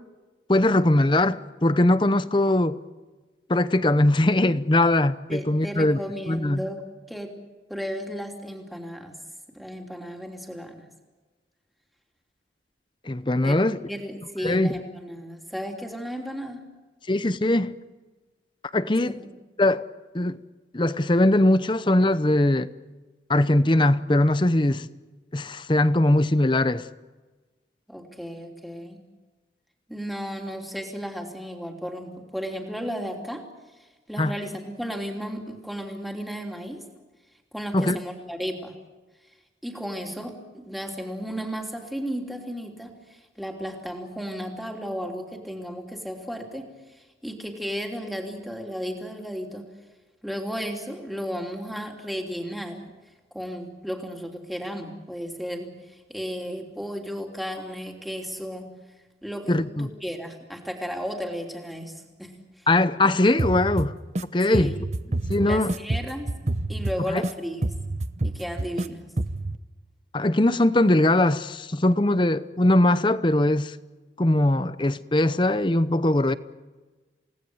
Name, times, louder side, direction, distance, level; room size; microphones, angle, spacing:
voice 1, 0.5-2.8 3.5-6.0 6.3-6.6 13.1-13.8 14.4-14.7 17.1-17.7 18.7-19.2 19.6-19.8 20.1-20.4 20.7-22.7 23.3-24.9 25.3-26.8 34.2-34.3 37.7-38.0 59.5-59.9 62.7-64.0 64.3-64.7 65.3-65.7 67.1-67.2 70.1-73.7 74.2-76.3, left 1 dB, 25° left, 0.8 m, -21 dB
voice 2, 5.3-7.3 7.7-9.2 9.5-10.8 13.4-13.6 13.9-16.6 19.1-19.3 27.9-29.0 29.9-33.4 34.1-36.8 37.5-38.8 39.6-42.9 43.4-46.7 47.2-49.6 50.2-52.9 53.3-58.7 59.2-62.4 64.5-65.2 65.4-66.3 66.7-67.6 68.2-69.0, equal, ahead, 3.1 m, -34 dB
sound 1, 63.4-64.2 64.5-67.3 67.6-68.9 69.2-69.6, right 2 dB, 40° right, 0.8 m, -28 dB
29.0 x 18.5 x 8.0 m
head